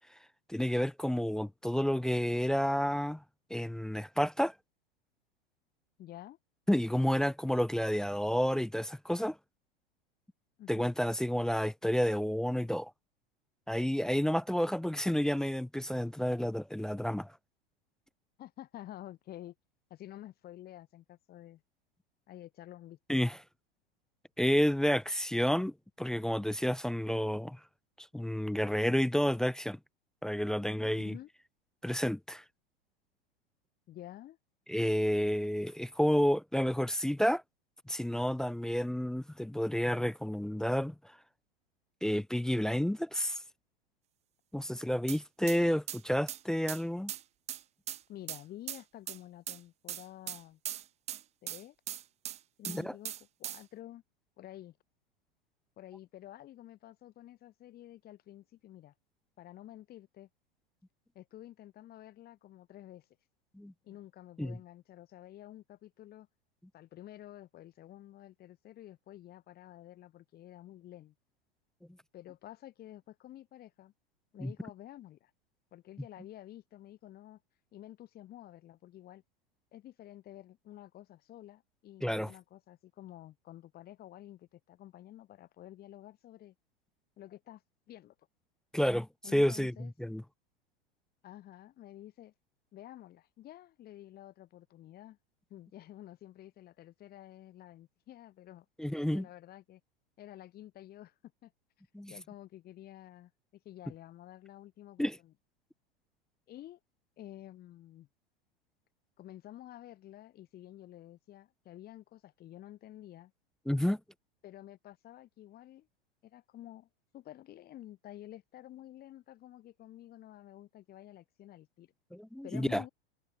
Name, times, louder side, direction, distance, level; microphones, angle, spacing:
voice 1, 0.5-3.2 3.5-4.5 6.7-9.4 10.7-12.9 13.7-17.3 23.1-23.4 24.4-27.6 28.0-29.8 30.2-31.2 31.8-32.4 34.7-37.4 37.9-40.9 42.0-43.4 44.5-47.1 52.7-52.9 63.6-63.7 64.4-64.6 74.4-74.5 82.0-82.3 88.7-89.1 89.3-90.2 98.8-99.3 101.9-102.1 105.0-105.2 113.7-114.0 122.1-122.8, equal, ahead, 0.6 m, -30 dB
voice 2, 6.0-6.4 10.6-10.9 18.4-19.5 19.9-21.6 22.3-23.2 30.9-31.3 33.9-34.4 48.1-50.6 51.4-51.7 52.6-53.1 53.4-54.0 54.4-54.8 55.8-58.9 59.4-60.3 61.1-63.1 63.8-66.3 66.7-71.1 72.1-73.9 74.3-75.3 75.7-77.4 77.7-79.2 79.7-86.5 87.2-87.6 87.9-88.1 89.2-89.9 91.2-92.3 92.7-95.2 95.5-98.6 99.1-99.8 100.2-101.1 101.4-101.5 102.1-105.3 106.5-106.8 107.2-108.1 109.2-113.3 114.4-115.9 116.2-116.9 117.1-121.9 122.4-122.9, left 13 dB, 30° left, 6.7 m, -50 dB
sound 1, 45.1-45.2 45.5-45.6 45.9-46.0 46.3-46.4 46.7-46.8 47.1-47.2 47.5-47.6 47.9-48.0 48.3-48.4 48.7-48.8 49.1-49.2 49.5-49.6 49.9-50.4 50.7-52.4 52.6-52.8 53.1-53.6, right 11 dB, 20° right, 0.9 m, -39 dB
figure-of-eight pair, 90°, 30 cm